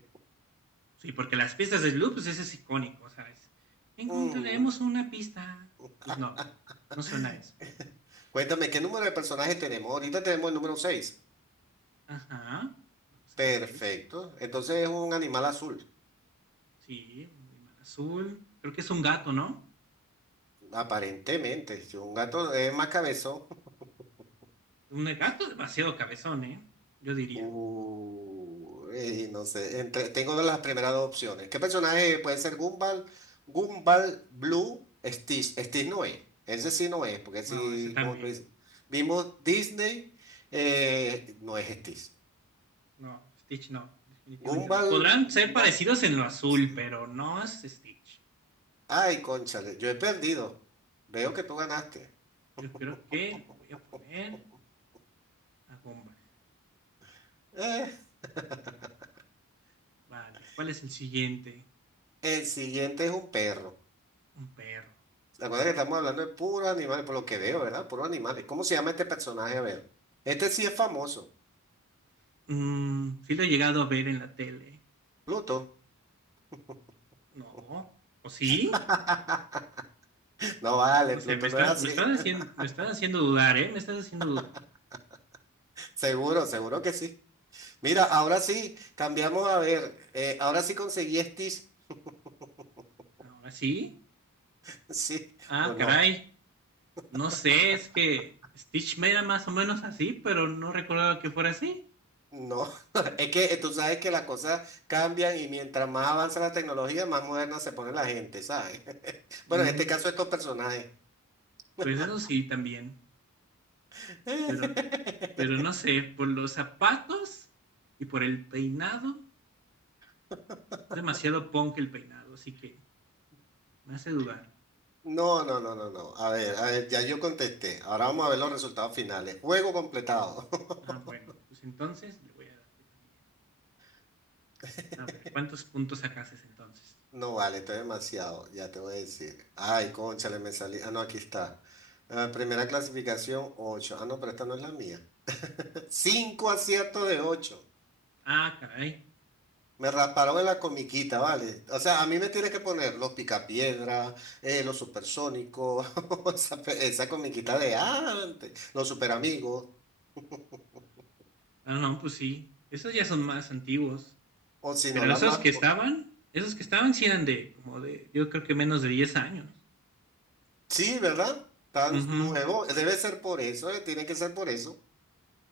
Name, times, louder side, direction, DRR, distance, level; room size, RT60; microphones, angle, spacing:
voice 1, 1.0-3.3 4.0-5.7 6.2-6.3 6.9-7.4 12.1-12.7 16.9-17.3 17.9-18.4 18.6-19.5 24.9-26.6 27.0-27.4 37.5-38.3 43.0-43.2 43.5-43.9 44.3-44.6 44.9-47.8 52.6-53.4 54.1-54.4 55.8-56.1 60.1-61.6 64.4-64.8 72.5-74.8 77.4-77.8 78.2-78.8 81.3-84.4 93.4-93.9 95.5-96.2 97.1-98.3 98.7-101.8 109.5-109.8 111.8-112.9 114.5-114.7 115.4-117.4 118.1-119.2 120.9-122.4 123.9-124.4 130.9-131.2 131.6-132.5 135.0-135.1 135.3-136.2 136.6-136.7 148.3-148.9 161.7-162.4 162.7-164.0 164.9-166.0 166.3-169.5 171.9-172.4, right 4 dB, 50° right, 5 dB, 0.8 m, -30 dB
voice 2, 4.1-4.7 5.8-6.4 7.0-7.7 8.1-11.1 13.4-15.8 20.6-23.4 27.3-34.8 35.0-36.2 36.5-38.4 38.9-42.1 44.4-45.1 45.4-45.7 48.9-50.5 51.1-52.1 57.1-57.2 57.5-58.0 60.4-60.6 62.2-63.7 65.4-69.8 70.3-71.3 75.3-75.6 77.5-77.6 78.4-78.6 78.9-79.6 80.4-82.2 82.6-82.7 85.8-87.1 87.5-91.6 94.6-95.9 102.3-108.8 109.0-110.8 111.8-112.1 113.9-114.5 125.0-130.4 134.6-134.8 137.1-145.0 145.3-145.5 145.9-147.6 149.8-159.6 164.6-165.4 170.7-171.4 171.7-174.7, right 2 dB, 15° right, 2 dB, 1.1 m, -30 dB
11.0 x 4.2 x 7.0 m, 0.40 s
head